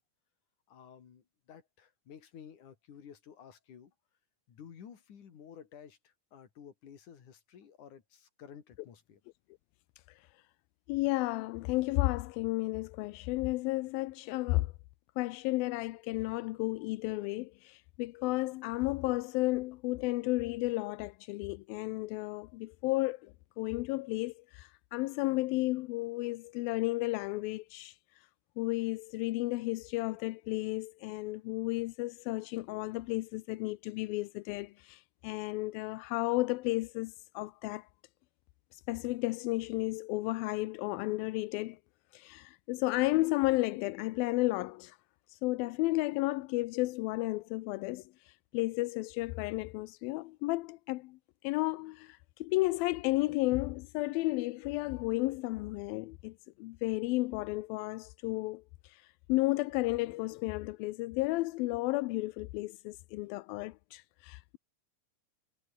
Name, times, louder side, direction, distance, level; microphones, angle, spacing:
voice 1, 0.7-3.9 4.5-9.2, left 8 dB, 60° left, 4.1 m, -53 dB
voice 2, 10.9-14.7 15.2-28.0 28.6-37.9 38.7-41.8 42.1-45.0 45.3-51.2 51.4-64.6, left 20 dB, 90° left, 2.5 m, -33 dB
omnidirectional pair, 4.1 m